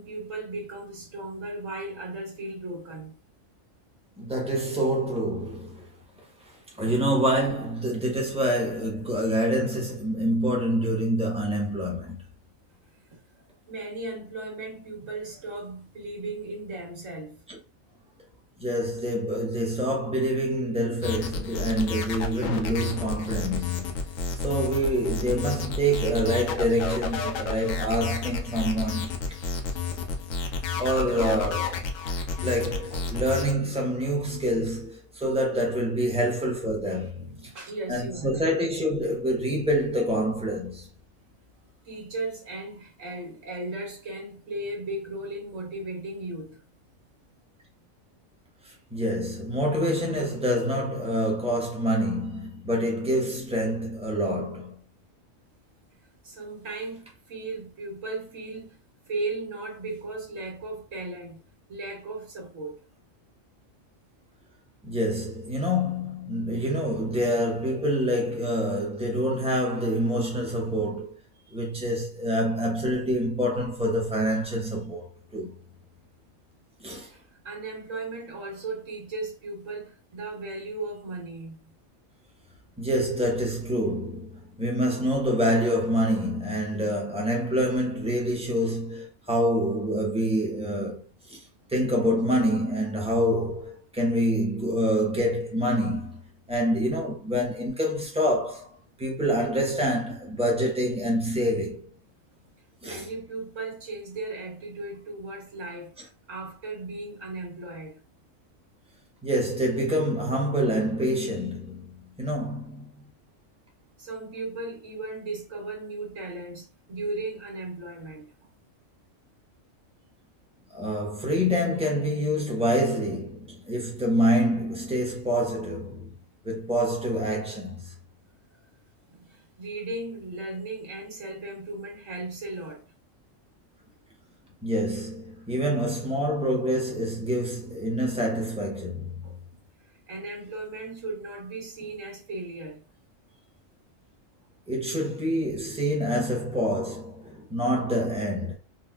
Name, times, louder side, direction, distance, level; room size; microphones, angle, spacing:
voice 1, 0.0-3.2 6.8-7.0 13.1-17.4 31.0-31.2 36.1-36.2 37.2-38.5 41.8-46.6 56.2-58.8 59.1-61.4 61.7-62.8 71.5-71.7 77.4-81.7 102.8-108.0 114.0-118.5 128.5-128.6 129.1-132.8 133.8-134.0 139.2-139.4 140.1-142.8, right 2 dB, 70° right, 1.5 m, -36 dB
voice 2, 4.2-5.9 6.7-12.2 18.6-24.0 24.4-29.4 30.8-31.9 32.4-37.2 37.9-40.9 48.6-54.8 64.8-71.2 71.5-75.5 76.8-77.1 82.8-91.4 91.7-96.2 96.5-98.7 99.0-101.9 102.8-103.1 109.2-113.1 120.7-126.1 126.4-127.9 134.6-139.1 144.7-148.5, equal, 5° right, 0.6 m, -26 dB
sound 1, 21.0-33.5, left 4 dB, 80° left, 1.0 m, -31 dB
4.0 x 2.1 x 2.3 m
omnidirectional pair, 1.4 m